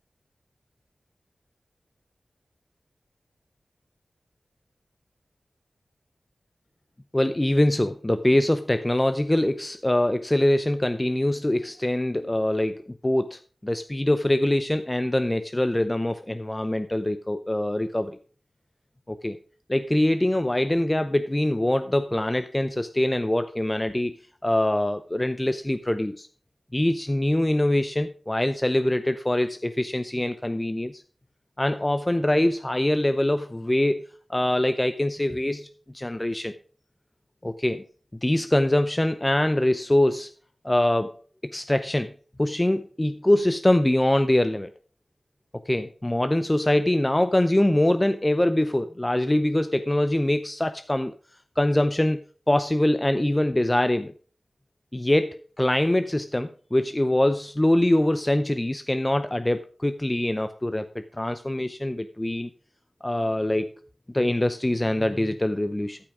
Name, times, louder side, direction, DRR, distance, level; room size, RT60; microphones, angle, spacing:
voice 1, 7.1-18.2 19.1-19.4 19.7-24.1 24.4-26.3 26.7-31.0 31.6-34.0 34.3-35.7 35.9-36.5 37.4-37.8 38.2-40.3 40.6-41.2 41.4-42.1 42.4-44.7 45.7-51.1 51.6-54.1 54.9-62.5 63.0-63.7 64.1-66.0, left 1 dB, 20° left, 10 dB, 0.6 m, -23 dB
12.5 x 5.7 x 4.9 m, 0.41 s
wide cardioid pair, 65°, 0 cm